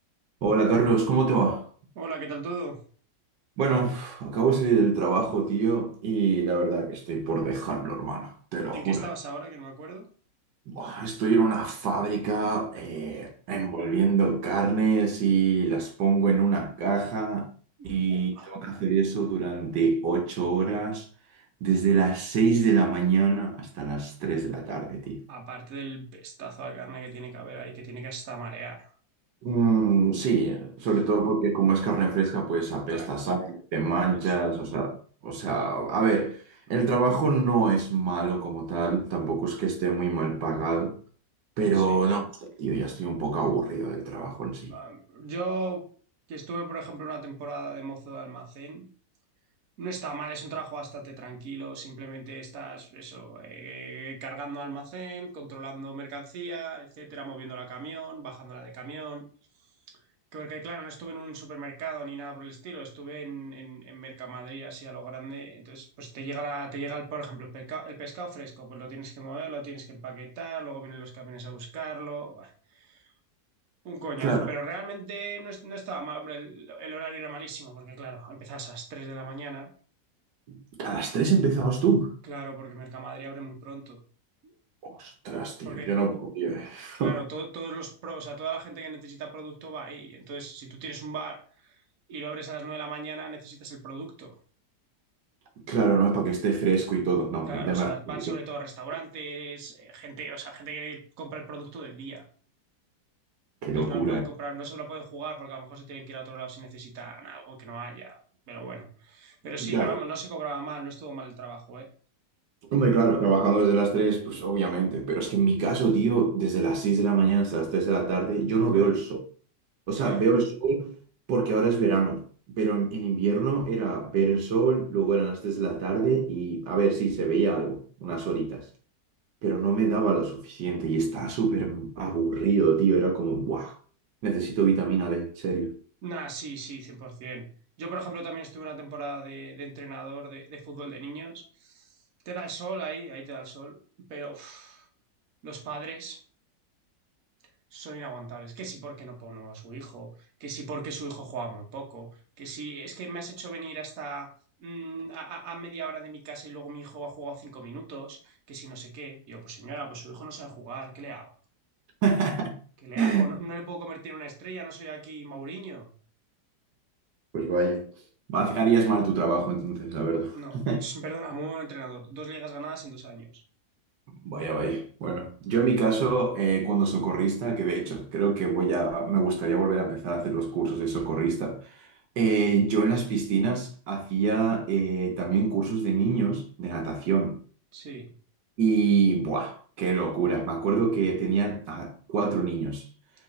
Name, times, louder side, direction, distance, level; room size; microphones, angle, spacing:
voice 1, 0.4-1.7 3.6-9.1 10.7-17.5 17.9-21.1 21.6-25.2 29.4-34.9 35.2-36.4 36.7-40.9 41.6-42.3 42.6-44.8 74.2-74.5 80.5-82.1 84.8-87.2 95.7-98.2 103.6-104.2 109.6-110.0 112.7-119.2 119.9-120.9 121.3-122.2 122.6-128.6 129.4-133.7 134.2-135.7 162.0-162.5 163.0-163.4 167.3-167.9 168.3-170.8 174.2-181.6 182.2-187.4 188.6-192.8, right 5 dB, 80° right, 1.5 m, -25 dB
voice 2, 2.0-2.8 8.7-10.1 17.8-18.5 25.3-28.9 32.9-33.2 34.0-34.5 41.7-42.1 44.6-45.8 46.3-48.9 49.8-59.2 60.3-73.1 73.8-79.7 82.2-84.0 85.6-85.9 87.0-91.8 92.1-94.3 97.5-102.2 103.7-108.2 108.5-111.9 118.7-119.0 120.0-120.3 136.0-137.5 137.8-141.9 142.2-144.9 145.4-146.2 147.7-152.1 152.4-154.3 154.6-161.3 162.8-165.9 170.3-173.4 187.7-188.1, right 4 dB, 55° right, 1.3 m, -38 dB
4.7 x 3.6 x 3.1 m
omnidirectional pair, 1.9 m